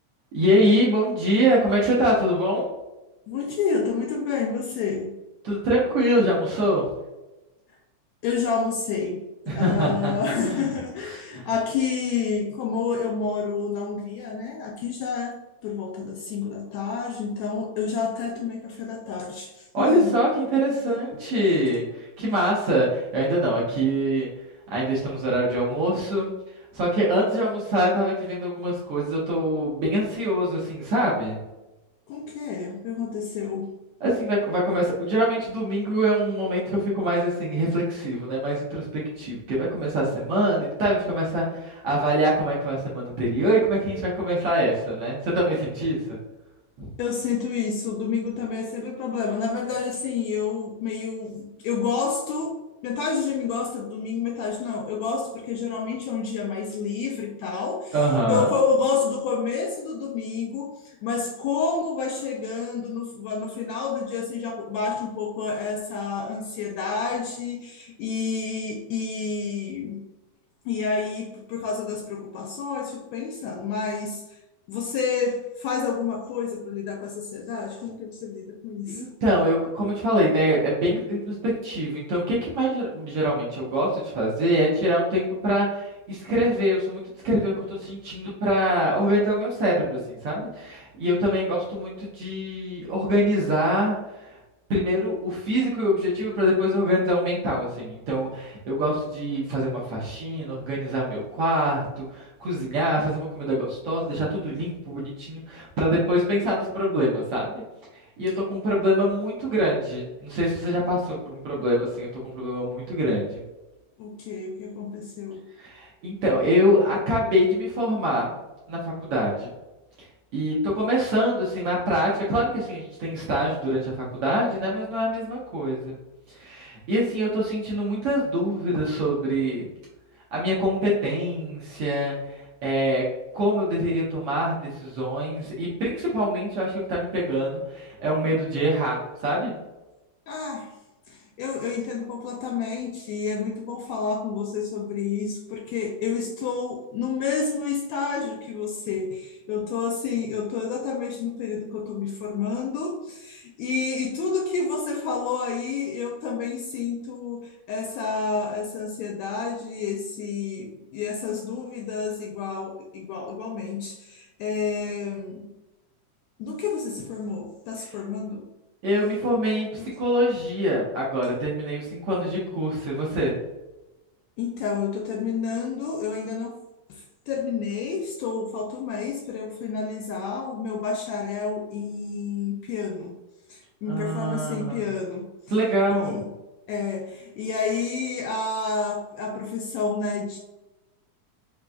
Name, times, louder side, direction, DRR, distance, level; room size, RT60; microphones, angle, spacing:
voice 1, 0.3-2.7 5.4-6.9 9.5-10.1 10.4-10.7 11.3-11.5 19.7-24.3 24.7-26.3 26.7-31.4 34.0-38.8 39.2-46.2 46.8-46.9 57.9-58.5 78.9-94.0 94.7-107.6 108.2-113.4 115.6-118.3 118.7-119.5 120.3-125.9 126.3-129.7 130.3-133.0 133.3-139.5 168.8-173.4 183.9-184.8 185.5-186.2, equal, 65° right, -6 dB, 1.6 m, -24 dB
voice 2, 3.3-5.1 8.2-20.1 21.3-21.5 32.1-33.7 47.0-52.6 52.8-57.9 58.3-70.0 70.6-74.4 74.7-79.1 114.0-115.4 140.3-140.8 141.1-165.5 166.4-168.5 169.2-169.3 169.8-169.9 174.4-176.6 176.9-183.1 183.5-185.3 185.9-186.3 186.7-190.4, left 5 dB, 80° left, 1 dB, 1.6 m, -29 dB
5.1 x 3.1 x 2.3 m, 1.0 s
omnidirectional pair, 3.5 m